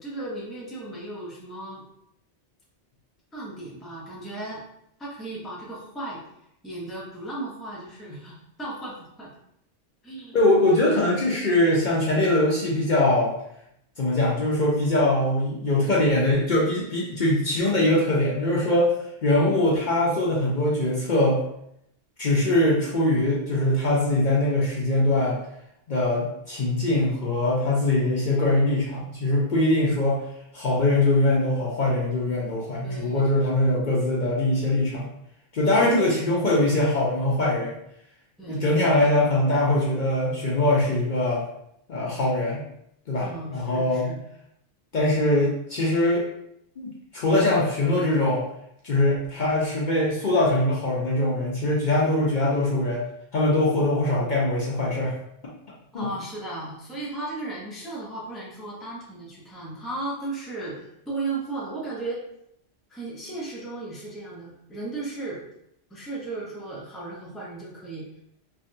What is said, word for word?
这个里面就没有什么亮点吧，感觉他可以把这个坏演得不那么坏，就是到坏不坏。对，我我觉得可能这是像《权力的游戏》比较怎么讲，就是说比较有特点的，就比比就其中的一个特点，就是说人物他做的很多决策，只是出于就是他自己在那个时间段的情境和他自己的一些个人立场，其实不一定说好的人就永远都好，坏的人就永远都坏，只不过就是他们有各自的立一些立场。就当然这个其中会有一些好人和坏人。整体上来讲，可能大家会觉得雪诺是一个呃好人，对吧？嗯，然后，是是。但是其实除了像雪诺这种，就是他是被塑造成一个好人的这种人，其实绝大多数绝大多数人，他们都或多或少干过一些坏事儿。哦，是的，所以他这个人设的话，不能说单纯的去看，他都是多样化的。我感觉很现实中也是这样的，人都是不是就是说好人和坏人就可以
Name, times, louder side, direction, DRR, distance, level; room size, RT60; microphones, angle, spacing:
voice 1, 0.0-1.8 3.3-4.6 5.0-6.2 6.6-9.3 10.0-10.4 32.8-33.3 35.7-36.1 38.4-38.7 39.0-39.1 43.2-44.2 55.9-62.2 62.9-65.4 65.9-68.2, right 2 dB, ahead, -6 dB, 0.5 m, -35 dB
voice 2, 10.3-13.3 14.0-18.9 19.2-21.4 22.2-25.4 25.9-30.2 30.5-35.1 35.5-37.7 38.5-41.4 41.9-42.6 43.1-44.1 44.9-46.2 46.8-48.5 48.8-53.0 53.3-55.2 55.9-56.1, left 1 dB, 50° left, -5 dB, 0.6 m, -22 dB
3.3 x 2.2 x 2.6 m, 0.77 s
omnidirectional pair, 1.2 m